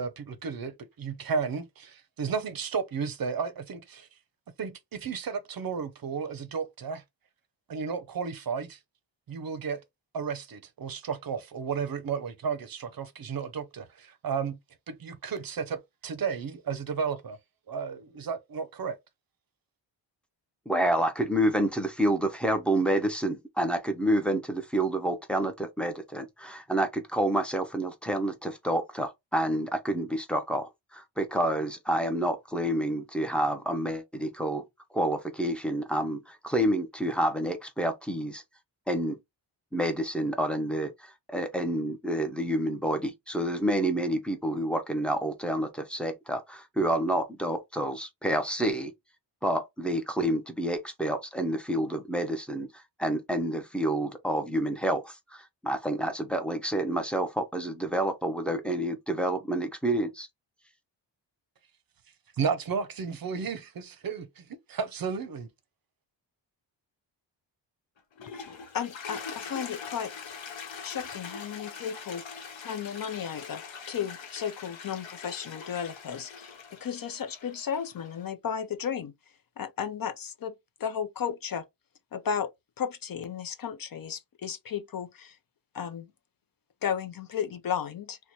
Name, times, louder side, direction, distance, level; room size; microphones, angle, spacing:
voice 1, 0.0-4.1 4.6-7.0 7.7-8.8 9.3-9.8 10.1-14.6 14.9-17.4 17.7-19.0 62.4-65.5, right 6 dB, 50° right, 0.6 m, -33 dB
voice 2, 20.7-34.6 34.9-38.4 38.9-39.2 39.7-48.9 49.4-52.7 53.0-60.3, right 1 dB, ahead, 0.5 m, -28 dB
Toilet flush, 68.0-78.3, left 5 dB, 70° left, 1.0 m, -43 dB
voice 3, 68.7-70.1 70.8-73.6 73.9-76.5 76.8-79.1 79.6-80.5 80.8-81.6 82.1-82.5 82.8-85.4 85.7-86.1 86.8-88.2, left 8 dB, 50° left, 0.5 m, -34 dB
3.0 x 2.2 x 3.9 m
wide cardioid pair, 125°, 46 cm